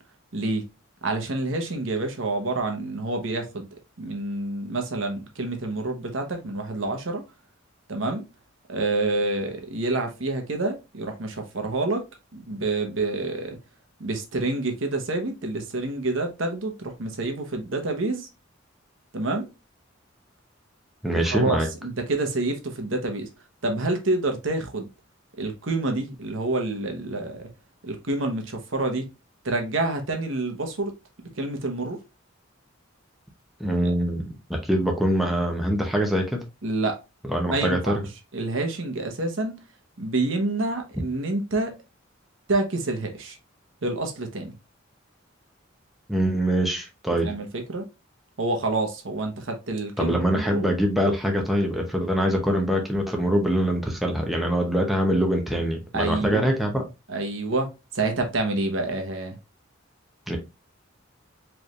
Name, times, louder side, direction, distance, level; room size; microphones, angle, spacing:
voice 1, 0.3-0.7 1.0-3.7 4.0-7.2 7.9-8.2 8.7-12.1 12.3-13.6 14.0-18.3 19.1-19.5 21.1-23.3 23.6-24.9 25.3-27.5 27.8-29.1 29.4-30.9 31.4-32.0 33.8-33.9 36.6-37.0 37.5-38.0 38.3-39.6 40.0-41.8 42.5-43.4 43.8-44.5 47.2-47.9 48.4-50.7 55.1-55.2 55.9-56.5 57.1-59.4, right 2 dB, 75° right, 1.0 m, -28 dB
voice 2, 21.0-21.7 33.6-36.4 37.2-37.9 46.1-47.3 50.0-56.8 60.3-60.4, equal, ahead, 0.7 m, -24 dB
4.7 x 3.2 x 2.4 m
head